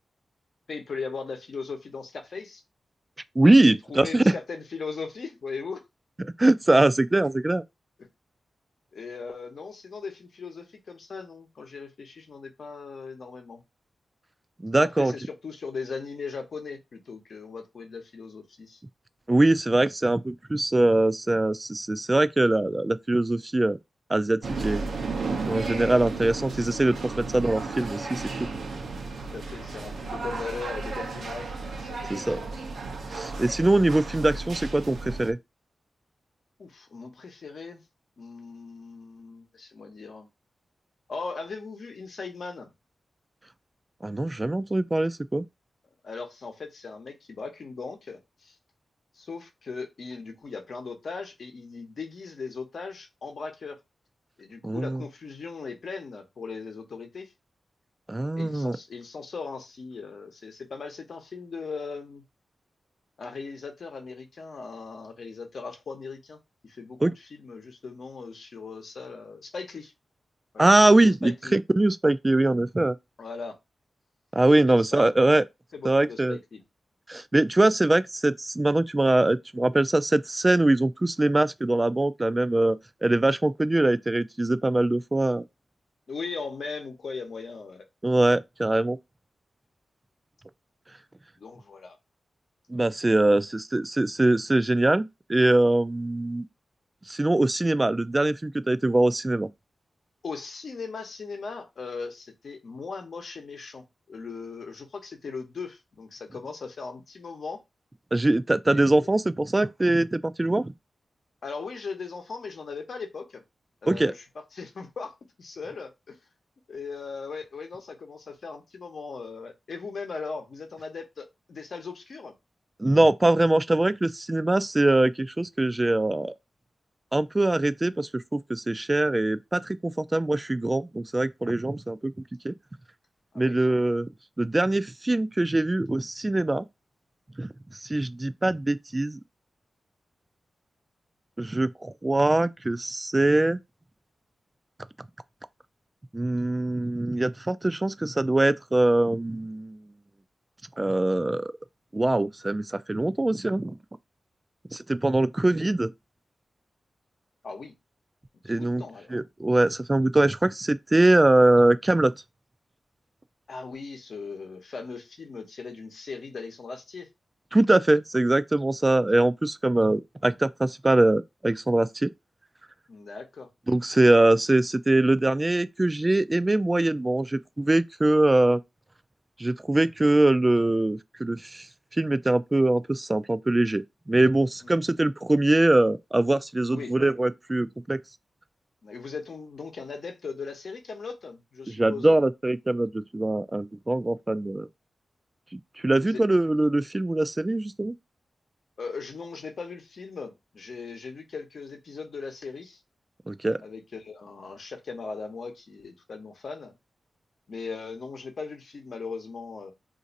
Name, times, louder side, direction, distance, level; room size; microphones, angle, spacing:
voice 1, 0.7-2.6 3.5-5.8 8.0-8.1 8.9-13.6 14.8-18.8 29.3-31.5 31.8-32.5 36.6-37.8 38.2-40.3 41.1-42.7 46.0-48.6 49.1-53.8 54.4-57.3 58.4-62.2 63.2-69.9 70.5-70.7 71.0-71.6 73.2-73.5 74.6-75.1 75.7-76.6 86.1-87.8 91.4-92.0 93.3-93.4 100.2-107.6 108.7-109.1 111.4-113.4 113.8-114.2 114.5-116.2 116.7-122.3 133.3-133.6 157.4-157.7 158.5-159.2 163.5-167.1 172.9-173.5 186.7-186.9 188.8-192.2 196.0-196.2 198.8-202.8 203.6-206.7 207.5-209.7, left 4 dB, 70° left, 0.8 m, -38 dB
voice 2, 3.4-4.3 6.2-7.6 14.6-15.1 19.3-23.8 24.1-24.8 25.5-28.5 32.1-32.4 33.1-35.4 44.0-45.4 54.6-55.0 58.1-58.8 67.0-67.1 70.6-73.0 74.3-75.4 75.8-76.4 77.1-82.8 83.0-85.4 88.0-89.0 92.7-96.4 97.1-99.5 108.1-110.7 113.9-114.1 122.8-126.3 127.1-132.1 132.4-132.5 133.4-134.1 134.4-136.7 137.4-137.5 137.8-139.2 141.4-143.6 146.1-149.8 150.8-151.5 151.9-153.8 154.7-155.9 158.5-158.8 159.1-162.1 167.5-172.1 173.7-178.6 179.4-181.7 181.9-188.0 191.8-194.7 195.5-197.9 203.3-203.6, right 2 dB, 25° right, 0.3 m, -22 dB
sound 1, 24.4-35.3, right 3 dB, 85° right, 0.7 m, -34 dB
2.6 x 2.5 x 4.0 m
cardioid pair, 70°, 0 cm